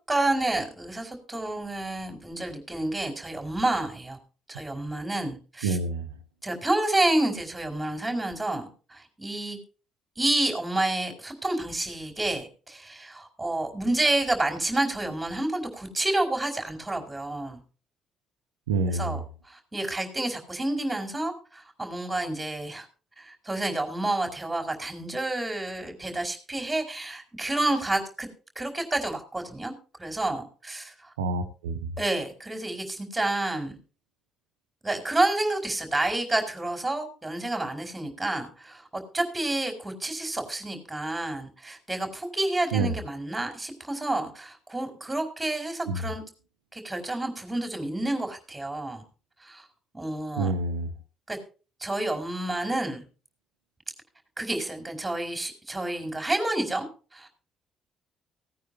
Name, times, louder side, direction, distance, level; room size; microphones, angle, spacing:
voice 1, 0.1-4.2 4.5-5.8 6.4-9.6 10.2-17.6 18.9-19.2 19.5-22.9 23.2-28.3 28.6-29.7 30.0-30.9 32.0-33.8 34.8-46.2 46.7-49.0 49.5-49.7 49.9-50.5 51.3-51.4 51.8-53.0 54.4-56.9 57.1-57.4, right 2 dB, 10° right, 4.8 m, -29 dB
voice 2, 5.6-6.1 18.7-19.2 31.2-31.9 42.7-42.9 45.8-46.1 50.4-50.9, right 3 dB, 75° right, 0.8 m, -27 dB
17.0 x 9.3 x 4.3 m
figure-of-eight pair, 45°, 0 cm